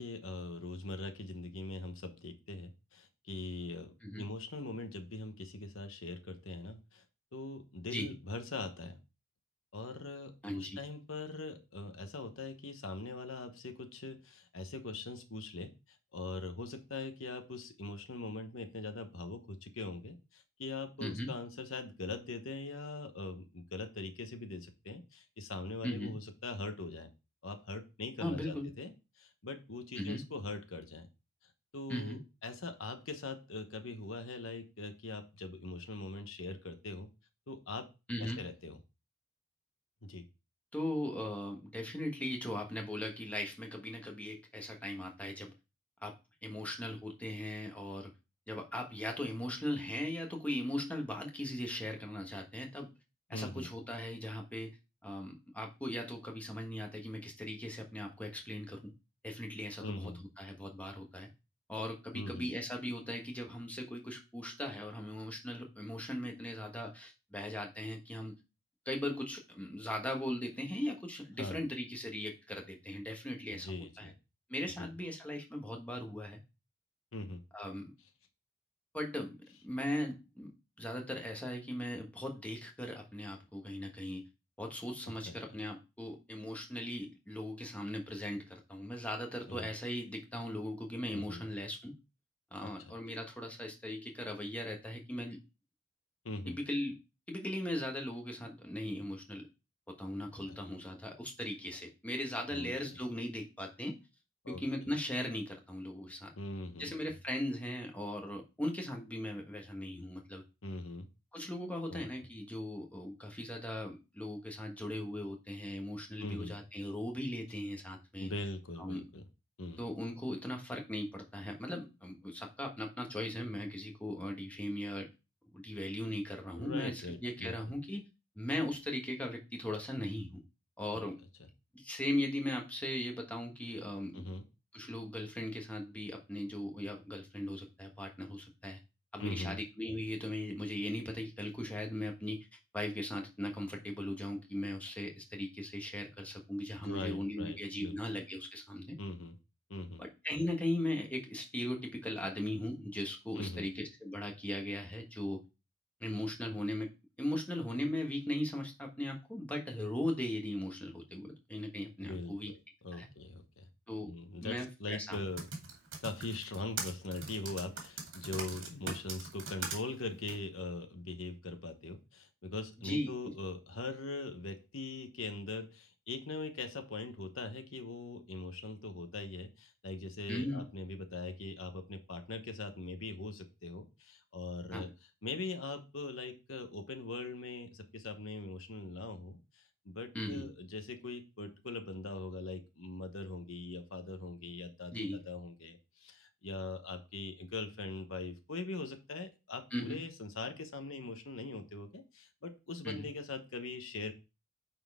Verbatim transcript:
ये अ, रोज़मर्रा की ज़िंदगी में हम सब देखते हैं कि हुँ, हुँ। इमोशनल मोमेंट जब भी हम किसी के साथ शेयर करते हैं ना, तो दिल जी। भर सा आता है और हाँ उस जी। टाइम पर अ, ऐसा होता है कि सामने वाला आपसे कुछ ऐसे क्वेश्चंस पूछ ले और हो सकता है कि आप उस इमोशनल मोमेंट में इतने ज़्यादा भावुक हो चुके होंगे कि आप हुँ, हुँ। उसका आंसर शायद गलत दे दें या अ, गलत तरीके से भी दे सकते हैं कि सामने हुँ, वाले को हो हुँ। सकता है हर्ट हो जाएँ। आप हर्ट नहीं हाँ, करना बिल्कुल। चाहते थे, बट वो हुँ, चीज़ें हुँ। उसको हर्ट कर जाएँ। हुँ, हुँ। तो ऐसा आपके साथ अ, कभी हुआ है लाइक कि आप जब इमोशनल मोमेंट शेयर करते हो, तो आप हुँ, कैसे हुँ। रहते हो? जी। तो अ, डेफ़िनेटली जो आपने बोला कि लाइफ़ में कभी न कभी एक ऐसा टाइम आता है जब आप इमोशनल होते हैं और जब आप या तो इमोशनल हैं या तो कोई इमोशनल बात किसी से शेयर करना चाहते हैं, तब ऐसा हुँ, हुँ। कुछ होता है जहाँ पे अम, आपको या तो कभी समझ नहीं आता कि मैं किस तरीके से अपने आप को एक्सप्लेन करूँ। डेफ़िनेटली ऐसा तो हुँ, बहुत हुँ। होता है, बहुत बार होता है। और हुँ, कभी-कभी ऐसा भी होता है कि जब हमसे कोई कुछ पूछता है और हम इमोशनल इमोशन में इतने ज़्यादा बह जाते हैं कि हम कई बार कुछ उम, ज़्यादा बोल देते हैं या कुछ हाँ। डिफरेंट तरीके से रिएक्ट कर देते हैं, डेफ़िनेटली ऐसा जी, होता है। जी। मेरे साथ जी। भी ऐसा लाइफ़ में बहुत बार हुआ है। हुँ, हुँ। अम, बट मैं ज़्यादातर ऐसा है कि मैं बहुत देखकर अपने आप को कहीं न कहीं बहुत सोच-समझ अच्छा, कर अच्छा। अपने आप को इमोशनली लोगों के सामने प्रेज़ेंट करता हूँ। मैं ज़्यादातर तो ओह! ऐसा ही दिखता हूँ लोगों को कि मैं हुँ, हुँ। इमोशनलेस हूँ। अ, अच्छा। और मेरा थोड़ा-सा इस तरीके का रवैया रहता है कि मैं हुँ, हुँ। टिपिकल टिपिकली मैं ज़्यादा लोगों के साथ नहीं इमोशनल होता हूँ, ना खुलता हूँ अच्छा। ज़्यादा उस तरीके से। मेरे ज़्यादा लेयर्स ओके, लोग नहीं देख पाते हैं, क्योंकि मैं ओके। इतना शेयर नहीं करता हूँ लोगों के साथ। हुँ, हुँ, जैसे मेरे हुँ। फ्रेंड्स हैं और उनके साथ भी मैं वैसा नहीं हूँ मतलब हुँ, हुँ। कुछ लोगों का होता है ना ओके। कि जो अ, काफ़ी ज़्यादा लोगों के साथ जुड़े हुए होते हैं, इमोशनल हुँ, भी हो हुँ। जाते हैं, रो भी लेते हैं साथ में। बिल्कुल, अम बिल्कुल। हुँ। तो उनको इतना फ़र्क नहीं पड़ता है मतलब अम, सबका अपना-अपना चॉइस है, मैं किसी को अ, डिफ़ेम या डिवैल्यू नहीं कर रहा हूँ, मैं राइट, सिर्फ़ राइट। ये कह हुँ, रहा हुँ। हूँ कि मैं उस तरीके का व्यक्ति थोड़ा-सा नहीं हूँ। और अच्छा, अच्छा। सेम यदि मैं आपसे ये बताऊँ कि अम, हुँ, हुँ। कुछ लोग गर्लफ्रेंड के साथ भी अपने जो या गर्लफ्रेंड हो सकता है, पार्टनर हो सकता है। अब हुँ, मेरी हुँ। शादी तो नहीं हुई है, तो मैं मुझे ये नहीं पता कि कल को शायद मैं अपनी वाइफ़ के साथ इतना कंफ़र्टेबल हो जाऊँ कि मैं उससे इस तरीके से शेयर कर सकूँ कि जहाँ मुझे राइट, रोने में भी राइट। अजीब ना बिल्कुल। लगे उसके सामने। हुँ, हुँ। हुँ, हुँ। बट कहीं न कहीं मैं एक स्टीरियोटिपिकल आदमी हूँ, जिसको हुँ, इस हुँ। तरीके से बड़ा किया गया है, जो इमोशनल होने में इमोशनल होने में वीक नहीं समझता अपने आप को, बट रो दे यदि इमोशनल होते हुए, तो कहीं न कहीं अपने आप को वीक बिल्कुल। दिखता है। Okay, okay. तो हुँ, मैं दैट्स लाइक वैसा हूँ। काफ़ी स्ट्रॉन्ग पर्सनैलिटी हो आप, जो इमोशंस को कंट्रोल करके अ, बिहेव कर पाते हो। बिकॉज़ जी, नहीं तो अ, हर व्यक्ति के अंदर एक ना एक ऐसा पॉइंट होता है कि वो इमोशनल तो होता ही है। लाइक जैसे हुँ, आपने अभी बताया कि आप अपने पार्टनर के साथ मेबी हो सकते हो और हाँ, मेबी आप लाइक ओपन वर्ल्ड में सबके सामने इमोशनल ना हो, बट हुँ, जैसे कोई पर्टिकुलर बंदा होगा लाइक मदर होंगी या फादर होंगी या जी, दादी-दादा होंगे या आपकी गर्लफ्रेंड, वाइफ कोई भी हो सकता है। आप हुँ, हुँ, पूरे संसार के सामने इमोशनल नहीं होते होगे, बट उस हुँ, हुँ, बंदे के साथ कभी शेयर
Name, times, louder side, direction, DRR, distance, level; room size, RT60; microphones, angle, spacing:
voice 1, 0.0-7.0 7.3-9.0 9.7-27.1 27.4-28.9 29.2-31.1 31.7-37.1 37.5-37.9 38.2-38.8 40.0-40.3 53.3-53.7 59.8-60.2 62.1-62.5 71.4-71.6 73.5-74.1 74.8-74.9 77.1-77.4 85.2-85.3 89.5-89.7 91.1-91.4 92.6-92.9 96.2-96.6 100.5-100.6 102.5-102.7 104.4-104.6 106.4-107.0 110.6-111.1 111.9-112.0 116.2-116.6 118.2-119.2 119.6-119.8 126.6-127.5 131.4-131.5 134.1-134.5 139.2-139.6 146.8-147.9 149.0-149.4 149.7-150.0 153.4-153.7 162.0-163.7 164.1-165.5 166.0-184.9 185.2-204.1, left 3 dB, 70° left, 8 dB, 1.0 m, -42 dB
voice 2, 10.4-10.8 21.0-21.3 25.8-26.1 28.2-28.7 29.9-30.2 31.9-32.2 38.1-38.4 40.7-45.5 46.0-46.1 46.4-48.1 48.5-52.9 53.3-54.8 55.0-58.9 59.2-61.3 61.7-68.3 68.8-74.1 74.5-76.4 77.5-77.9 78.9-80.5 80.8-84.3 84.6-91.9 92.5-95.4 96.5-97.0 97.3-99.5 99.9-104.0 104.5-106.3 106.8-110.4 111.3-118.3 118.8-119.0 119.8-125.1 125.5-128.0 128.3-130.4 130.8-131.2 131.7-134.3 134.7-138.8 139.1-149.0 150.0-155.4 156.0-156.9 157.2-162.5 162.9-163.1 163.9-164.1 164.4-165.2 172.8-173.3 180.3-180.7 184.7-184.9 190.1-190.5 194.9-195.2 199.7-200.0 202.8-203.1, left 1 dB, 5° left, 1 dB, 1.4 m, -39 dB
Typing, 165.1-169.8 170.3-170.4, right 4 dB, 65° right, 2.2 m, -40 dB
9.1 x 4.4 x 3.5 m, 0.28 s
head